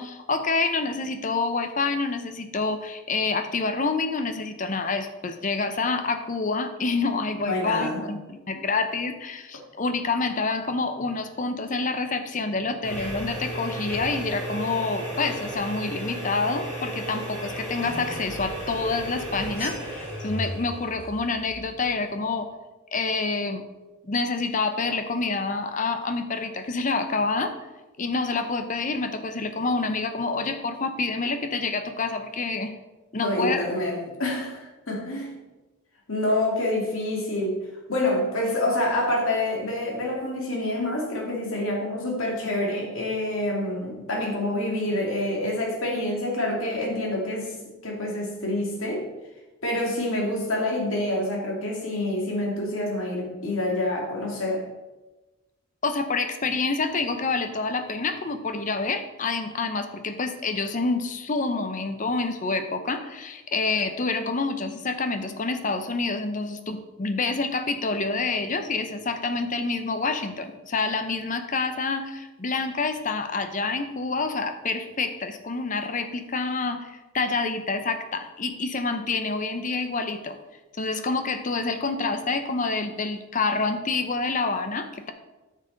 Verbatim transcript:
ok, no necesito wifi, no necesito eh, activar roaming, no necesito nada de eso. Pues llegas a, a Cuba y no hay No hay wifi, no hay nada. internet gratis, únicamente habían como unos puntos en la recepción del hotel en donde te cogía y era como, pues, o sea, muy limitado, porque tampoco es que tengas acceso a todas las páginas. Entonces me, me ocurrió como una anécdota y era como, eh, necesitaba pedirle comida a, a mi perrita que se le había acabado y no se la pude pedir, me tocó decirle como a una amiga como, oye, porfa, pídemele que te llegue a tu casa porque No no hay puedo. internet. No, qué difícil. Bueno, pues, o sea, aparte de, de- de la condición y demás, creo que sí sería como súper chévere eh, también como vivir eh, esa experiencia. Claro que entiendo que es, que pues es triste, pero sí me gusta la idea, o sea, creo que sí, sí me entusiasma ir, ir allá a conocer. O sea, por experiencia te digo que vale toda la pena como por ir a ver, adem- además porque pues ellos en su momento o en su época eh, tuvieron como muchos acercamientos con Estados Unidos, entonces tú ves el Capitolio de ellos y es exactamente el mismo Washington, o sea, la misma Casa Blanca está allá en Cuba, o sea, perfecta, es como una réplica talladita exacta y, y se mantiene hoy en día igualito. Entonces como que tú ves el contraste de como del, del carro antiguo de La Habana, que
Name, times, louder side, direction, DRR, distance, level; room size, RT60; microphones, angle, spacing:
voice 1, 0.0-22.5 22.9-23.6 24.0-27.5 28.0-32.7 33.1-33.6 55.8-80.4 80.8-85.1, left 3 dB, 35° left, 9 dB, 0.6 m, -27 dB
voice 2, 7.5-8.0 33.2-35.4 36.1-37.6 37.9-47.5 47.8-49.0 49.6-54.6, left 1 dB, 65° left, -1 dB, 2.3 m, -27 dB
sound 1, 12.8-22.0, equal, 10° left, 3.0 m, -34 dB
10.0 x 6.6 x 3.9 m, 1.1 s
head